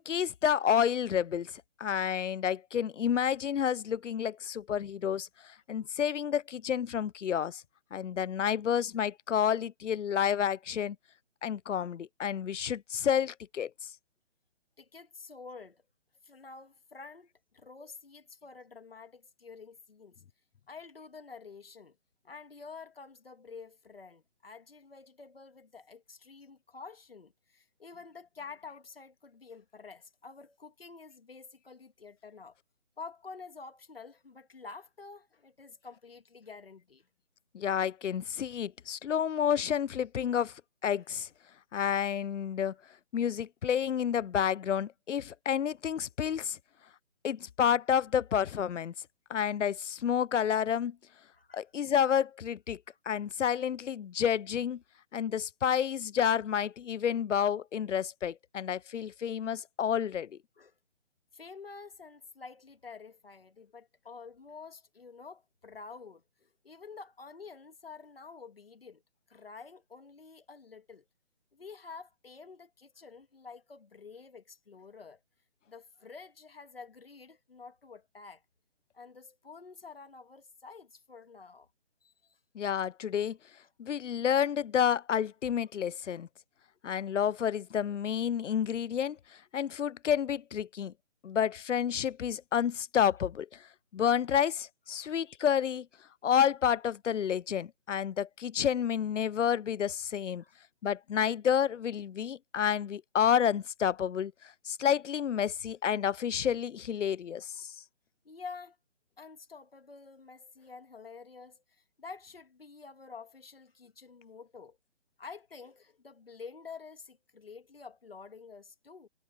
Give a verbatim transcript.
Kiss the oil rebels, and I can imagine us looking like superheroes and saving the kitchen from chaos. And the neighbors might call it a live action and comedy, and we should sell tickets. Tickets sold. For now, front row seats for a dramatic steering scenes. I'll do the narration. And here comes the brave friend, agile vegetable with the extreme caution. Even the cat outside could be impressed. Our cooking is basically theater now. Popcorn is optional, but laughter, it is completely guaranteed. Yeah, I can see it. Slow motion flipping of eggs and uh, music playing in the background. If anything spills, it's part of the performance. And I smoke alarm uh, is our critic and silently judging, and the spice jar might even bow in respect. And I feel famous already. Famous and slightly terrified, but almost, you know, proud. Even the onions are now obedient, crying only a little. We have tamed the kitchen like a brave explorer. The fridge has agreed not to attack, and the spoons are on our sides for now. Yeah, today we learned the ultimate lessons, and laughter is the main ingredient, and food can be tricky, but friendship is unstoppable. Burnt rice, sweet curry, all part of the legend, and the kitchen may never be the same, but neither will we, and we are unstoppable, slightly messy, and officially hilarious. Yeah, unstoppable, messy, and hilarious. That should be our official kitchen motto. I think the blender is secretly applauding us too.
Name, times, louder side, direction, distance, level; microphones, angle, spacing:
voice 1, 0.0-7.6 7.9-11.0 11.4-13.7 37.5-41.3 41.7-42.7 43.1-46.6 47.2-48.9 49.3-51.0 51.5-52.8 53.1-54.8 55.1-60.3 82.5-83.4 83.8-86.3 86.8-89.2 89.5-90.9 91.2-93.6 93.9-95.9 96.2-100.4 100.8-104.3 104.6-107.8, left 8 dB, 85° left, 0.6 m, -30 dB
voice 2, 14.8-15.8 16.2-17.3 17.5-20.2 20.7-22.0 22.2-32.6 33.0-37.1 51.3-51.6 57.1-57.2 60.6-60.7 61.3-69.0 69.3-71.0 71.5-75.2 75.7-78.4 78.9-81.7 82.0-82.4 94.9-95.1 100.4-100.5 108.2-108.8 109.2-114.8 115.2-119.1, left 4 dB, 55° left, 1.9 m, -49 dB
hypercardioid pair, 180°, 35 cm